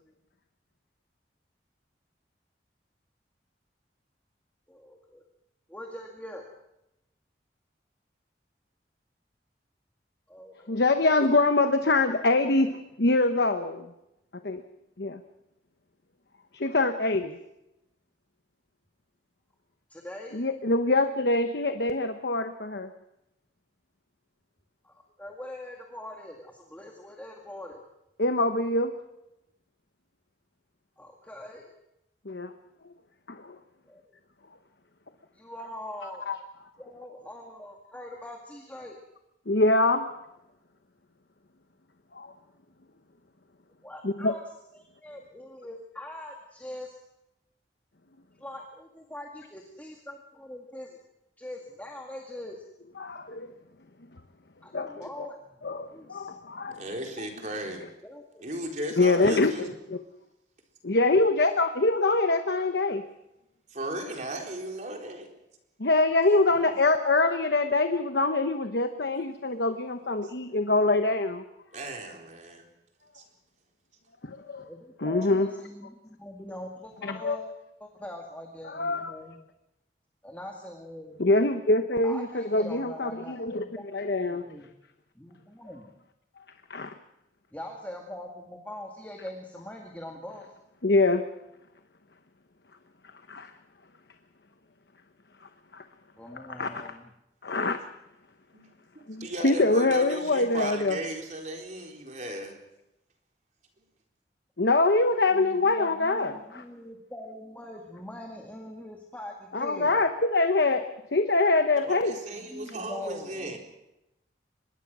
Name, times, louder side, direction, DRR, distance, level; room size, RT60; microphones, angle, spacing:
voice 1, 4.7-5.2 5.7-6.5 10.3-10.8 19.9-20.4 24.8-27.8 31.0-31.7 33.9-34.1 35.3-36.2 36.8-39.0 43.8-44.4 44.7-47.0 48.4-51.0 51.4-52.7 54.6-56.3 58.0-58.5 74.7-77.4 77.8-79.4 80.2-81.3 82.0-84.7 85.2-85.9 87.5-90.5 96.2-97.1 105.3-110.0 112.5-113.6, left 1 dB, 10° left, 1 dB, 2.0 m, -42 dB
voice 2, 10.7-13.9 14.4-14.6 15.0-15.2 16.5-17.4 20.3-22.9 28.2-28.9 32.2-32.5 33.3-33.6 36.3-36.4 39.5-40.1 42.1-42.3 44.0-44.3 53.0-53.5 54.7-55.3 55.6-56.8 59.0-59.5 59.9-60.0 60.8-63.0 65.8-71.5 74.2-74.7 75.0-75.5 77.0-77.4 78.7-79.2 81.2-83.7 83.9-84.4 86.7-86.9 90.8-91.3 93.3-93.5 95.7-95.8 96.3-97.0 97.4-97.8 99.1-101.0 104.6-106.6 109.5-110.8 111.1-112.2, left 2 dB, 65° left, 7 dB, 1.0 m, -24 dB
voice 3, 56.7-57.9 58.4-59.7 63.7-65.3 66.5-66.7 71.7-72.7 73.1-73.2 98.5-98.7 98.9-102.5 111.8-113.6, right 1 dB, 40° right, 1 dB, 4.0 m, -36 dB
24.5 x 21.5 x 6.2 m, 0.90 s
head